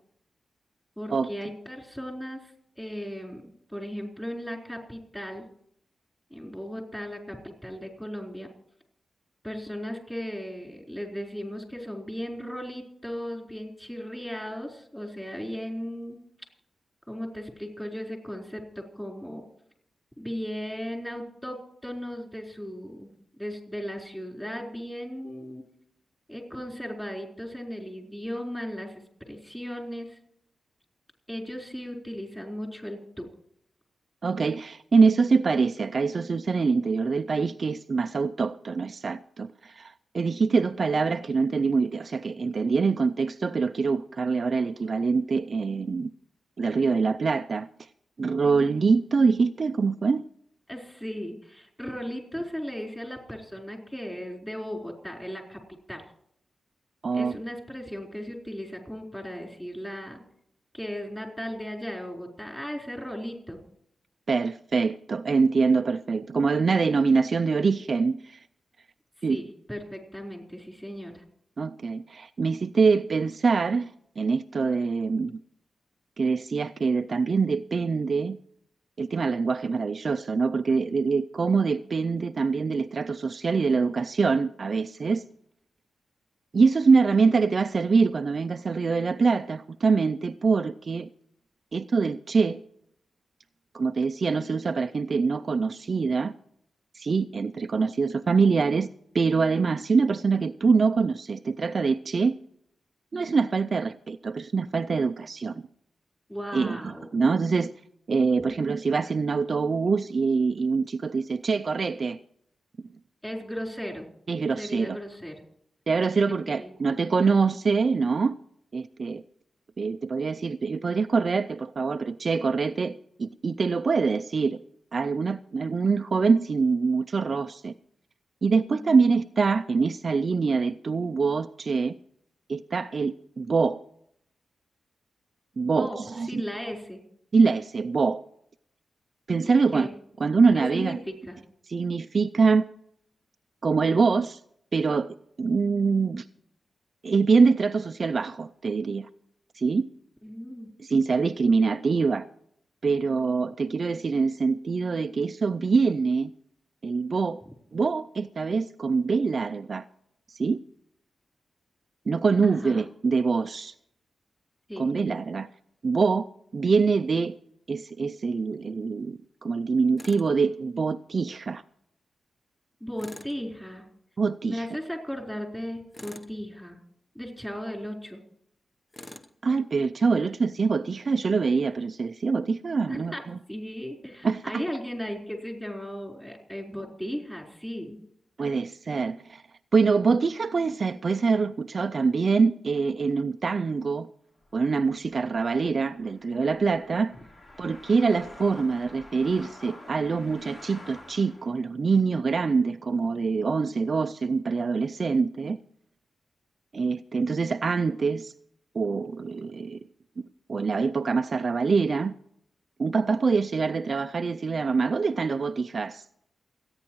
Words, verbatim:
porque Ok. hay personas, eh, por ejemplo, en la capital, en Bogotá, la capital de Colombia, personas que les decimos que son bien rolitos, bien chirriados, o sea, bien, ¿cómo te explico yo ese concepto? Como bien autóctonos de su, de, de la ciudad, bien eh, conservaditos en el idioma, en las expresiones. Ellos sí utilizan mucho el tú. Ok, en eso se parece, acá eso se usa en el interior del país, que es más autóctono, exacto. Eh, dijiste dos palabras que no entendí muy bien, o sea que entendí en el contexto, pero quiero buscarle ahora el equivalente en, del Río de la Plata. Rolito, dijiste, ¿cómo fue? Sí, rolito se le dice a la persona que es de Bogotá, de la capital. Es Oh, una expresión que se utiliza como para decir la que es natal de allá de Bogotá. Ah, ese rolito. perfecto, entiendo perfecto. Como una denominación de origen. Sí. Sí, perfectamente, sí, señora. Ok, me hiciste pensar en esto de que decías que también depende, el tema del lenguaje es maravilloso, ¿no? Porque de, de- de cómo depende también del estrato social y de la educación a veces. Y eso es una herramienta que te va a servir cuando vengas al Río de la Plata, justamente porque esto del che, como te decía, no se usa para gente no conocida, ¿sí? Entre conocidos o familiares, pero además, si una persona que tú no conoces te trata de che, no es una falta de respeto, pero es una falta de educación. Eh, Wow. ¿no? Entonces, eh, por ejemplo, si vas en un autobús y, y un chico te dice, che, correte, Es grosero. es Sería grosero. grosero. Sea grosero porque Sí. no te conoce, ¿no? Este, eh, te podría decir, "Eh, ¿podrías correrte, por favor? Pero che, correte", y, y te lo puede decir a alguna, algún joven sin mucho roce. Y después también está en esa línea de tú, vos, che, está el vos, vos, Bo, sin la S. y la S, vos. Pensar que cuando, ¿Qué? cuando uno ¿Qué navega significa? significa como el vos, pero mm, es bien de estrato social bajo, te diría, ¿sí? Mm. Sin ser discriminativa, pero te quiero decir en el sentido de que eso viene, el bo, bo esta vez con B larga, ¿sí? No con V Ajá. de voz, con B Sí. larga. Bo viene de, es, es el, el- como el diminutivo de botija, Botija. Me botija. haces acordar de Botija, del Chavo del Ocho. Ay, pero el Chavo del Ocho decía botija, yo lo veía, pero ¿se decía botija? No me acuerdo. Sí, hay alguien ahí que se llama eh, eh, Botija, sí. Puede ser. Bueno, botija puedes, puedes haberlo escuchado también eh, en un tango o en una música rabalera del Río de la Plata, porque era la forma de referirse a los muchachitos chicos, los niños grandes, como de once, doce, un preadolescente. Este, entonces, antes, o, eh, o en la época más arrabalera, un papá podía llegar de trabajar y decirle a la mamá, ¿dónde están los botijas?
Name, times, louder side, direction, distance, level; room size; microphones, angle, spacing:
voice 1, 1.0-5.5 6.3-8.5 9.4-16.2 17.1-19.4 20.2-23.1 23.4-25.6 26.3-30.2 31.3-33.3 50.7-55.6 55.9-56.0 57.1-60.2 60.7-63.6 69.2-71.2 106.3-107.1 108.4-108.5 113.2-114.1 114.6-115.4 116.2-116.7 128.7-129.0 135.8-136.0 136.3-137.0 139.4-139.9 140.5-141.4 150.2-150.7 157.4-157.5 162.4-162.8 164.7-164.9 172.8-173.9 174.5-176.8 177.1-178.2 182.9-183.2 183.5-188.0, equal, 5° left, 4.2 m, -36 dB
voice 2, 34.2-46.1 46.6-47.7 48.2-50.2 57.0-57.4 64.3-68.4 69.2-69.4 71.6-73.9 74.2-75.4 76.2-78.4 79.0-85.2 86.5-91.1 91.7-92.6 93.7-96.3 96.9-98.9 99.1-102.3 103.1-105.6 106.5-107.7 108.1-112.2 114.3-115.0 115.9-118.3 118.7-119.2 119.8-124.6 124.9-127.7 128.4-131.9 132.5-133.8 135.6-136.4 137.3-138.2 139.3-139.9 140.2-141.0 141.7-142.7 143.6-144.4 144.7-146.2 147.0-149.1 149.6-149.9 150.8-152.3 152.8-156.3 156.8-157.4 157.7-159.8 160.3-160.6 162.1-163.7 164.8-165.5 165.8-166.3 166.5-167.4 167.7-171.6 174.2-174.7 179.4-183.4 184.2-184.6 188.4-189.4 189.7-194.1 194.5-197.1 197.6-205.6 206.7-208.3 208.7-209.8 210.5-212.1 212.8-216.0, right 4 dB, 50° right, 0.4 m, -24 dB
Tools, 170.0-170.3 173.0-173.4 175.9-176.4 178.9-179.3, left 1 dB, 25° left, 0.9 m, -44 dB
sound 1, 194.4-201.6, left 1 dB, 45° left, 3.8 m, -48 dB
28.0 x 9.7 x 3.1 m
wide cardioid pair, 100°, 0 cm